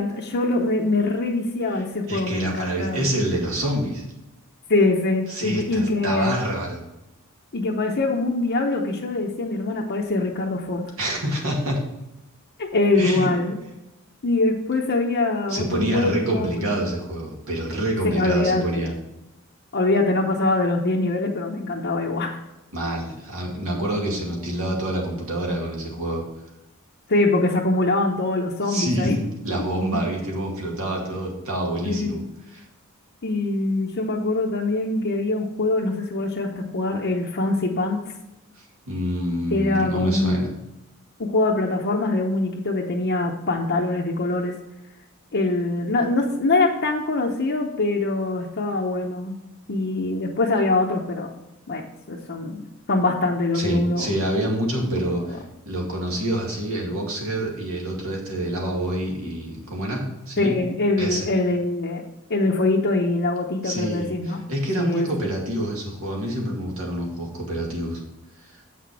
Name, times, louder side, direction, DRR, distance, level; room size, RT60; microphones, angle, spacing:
voice 1, 0.0-3.1 4.7-6.4 7.5-10.8 12.6-13.5 14.2-16.5 18.0-18.8 19.7-22.4 27.1-29.2 29.9-30.0 31.8-32.3 33.2-38.0 39.5-40.5 41.2-44.5 45.3-49.3 49.7-51.3 51.7-52.6 52.9-54.1 54.8-54.9 60.4-62.0 62.3-64.4 64.8-65.1, left 2 dB, 50° left, -3 dB, 0.8 m, -23 dB
voice 2, 2.1-4.0 5.3-6.8 11.0-11.8 12.9-13.3 15.5-18.9 22.7-26.2 28.6-32.2 32.5-32.6 38.5-40.5 53.5-60.5 61.0-61.3 63.6-68.0 68.4-68.6, right 1 dB, 70° right, -1 dB, 2.3 m, -27 dB
7.7 x 6.0 x 4.7 m, 0.94 s
head